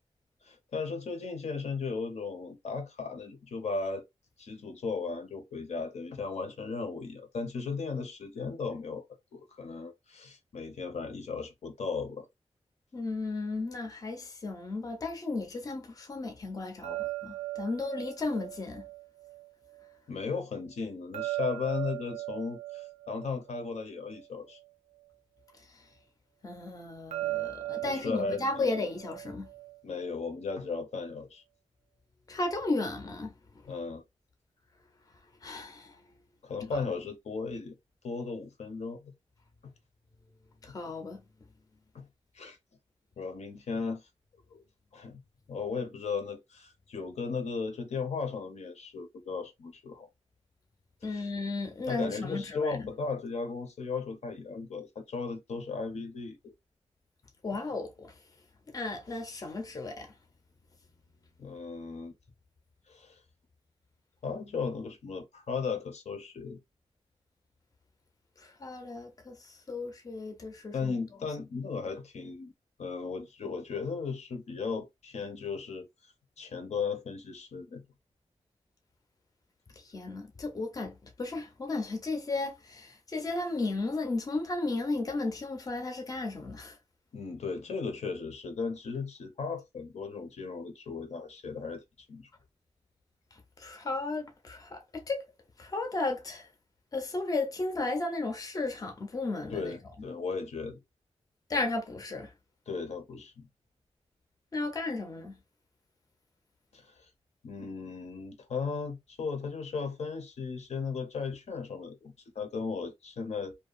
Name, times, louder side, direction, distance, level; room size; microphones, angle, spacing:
voice 1, 0.4-4.0 4.4-9.0 9.3-12.3 20.1-24.6 27.8-28.7 29.8-31.4 33.7-34.0 36.4-37.8 38.0-39.1 39.6-39.7 40.7-40.8 41.9-42.1 42.3-42.6 43.2-44.1 44.5-44.6 44.9-45.2 45.5-50.1 51.1-51.3 51.9-56.5 61.4-62.1 62.9-63.2 64.2-66.6 70.7-72.5 72.8-77.8 87.1-91.8 92.1-92.3 99.5-100.8 102.7-103.5 106.7-107.0 107.4-113.5, left 4 dB, 75° left, 0.7 m, -36 dB
voice 2, 12.9-18.9 25.6-25.8 26.4-29.5 32.3-33.3 35.4-36.0 40.6-41.2 51.0-52.8 57.4-58.1 58.7-60.1 68.4-70.9 79.8-86.8 93.3-95.3 95.6-96.5 96.9-99.7 101.5-102.3 104.5-105.4, left 3 dB, 30° left, 0.5 m, -34 dB
sound 1, 16.8-19.9 21.1-24.6 27.1-30.2, right 18 dB, 70° right, 0.4 m, -38 dB
2.6 x 2.2 x 2.4 m
wide cardioid pair, 170°, 12 cm